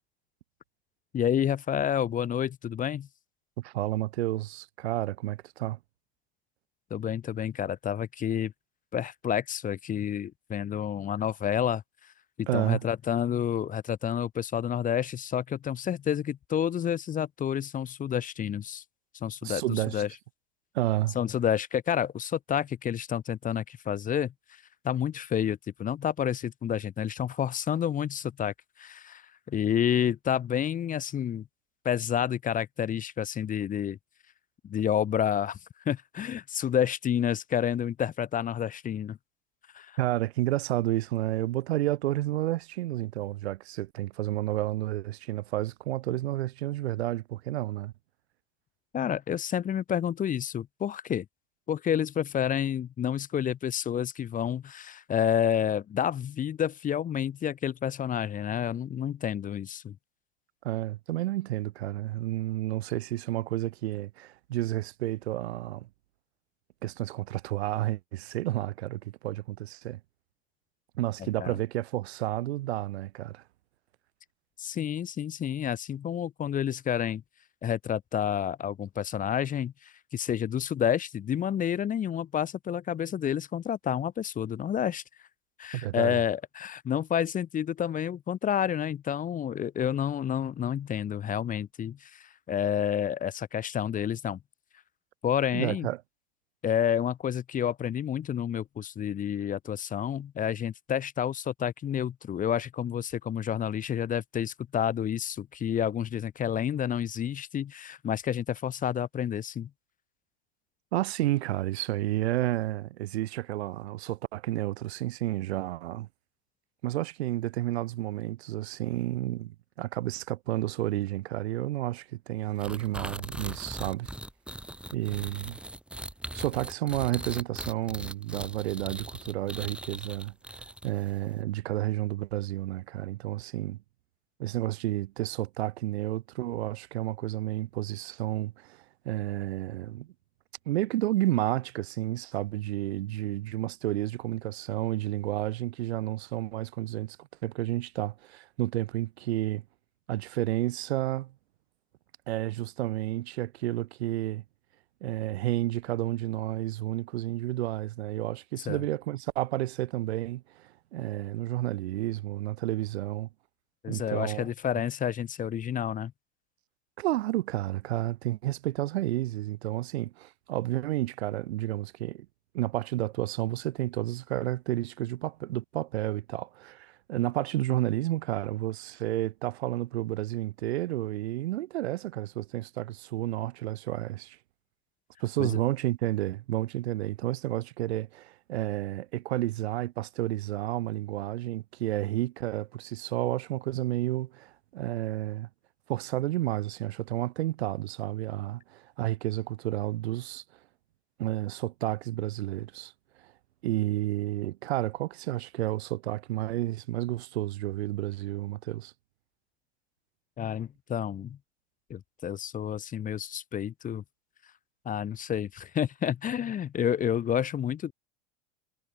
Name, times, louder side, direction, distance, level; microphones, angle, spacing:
voice 1, 1.1-3.1 6.9-8.5 8.9-11.8 12.4-18.8 19.2-20.1 21.1-24.3 24.8-29.2 29.5-31.5 31.8-34.0 34.6-35.6 35.9-39.2 39.7-40.0 48.9-51.3 51.7-59.9 71.4-71.6 74.6-77.2 77.6-85.0 85.6-94.4 95.2-95.9 96.6-109.7 158.7-158.8 163.8-166.1 185.4-185.6 210.4-211.4 211.9-214.0 214.8-217.9, left 9 dB, 25° left, 0.8 m, -29 dB
voice 2, 3.6-5.8 12.5-12.8 19.4-20.0 20.7-21.2 40.0-47.9 60.6-65.9 66.8-70.0 71.0-73.4 85.7-86.2 95.5-96.0 110.9-116.1 116.8-124.1 124.9-125.6 126.3-133.8 134.4-140.1 140.7-149.6 150.1-151.3 152.3-154.4 155.0-163.3 163.9-164.5 167.0-172.3 172.5-184.4 185.2-195.5 195.9-200.4 201.2-202.9 203.6-208.9, right 16 dB, 85° right, 1.3 m, -31 dB
sound 1, 122.6-131.1, right 1 dB, 5° right, 2.0 m, -40 dB
supercardioid pair, 110°, 32 cm